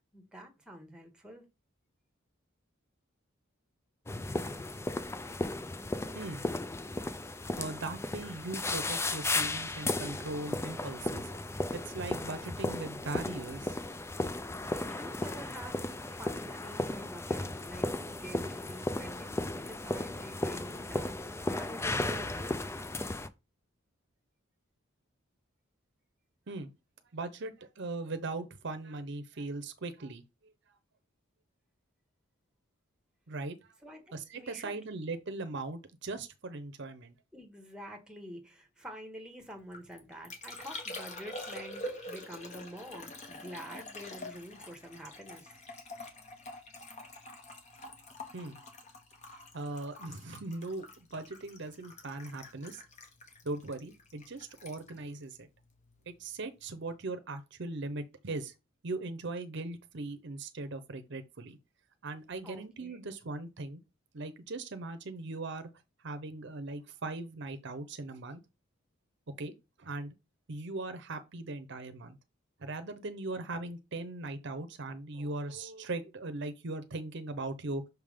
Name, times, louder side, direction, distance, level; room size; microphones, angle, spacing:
voice 1, 0.1-1.4 14.7-22.6 33.8-34.8 37.3-45.6 62.4-63.0, equal, 5° right, 1.3 m, -47 dB
sound 1, 4.1-23.3, left 2 dB, 15° left, 0.4 m, -35 dB
voice 2, 7.6-13.8 26.5-26.7 27.1-30.5 33.3-33.7 34.1-37.1 48.3-48.6 49.5-52.8 53.4-55.5 56.1-58.5 58.8-61.6 62.0-63.8 64.1-65.7 66.0-68.4 69.4-69.5 69.8-70.1 70.5-72.2 72.6-77.8, right 2 dB, 60° right, 0.8 m, -39 dB
Liquid, 39.5-56.1 56.4-56.9, left 1 dB, 35° left, 1.4 m, -46 dB
6.1 x 3.5 x 5.1 m
head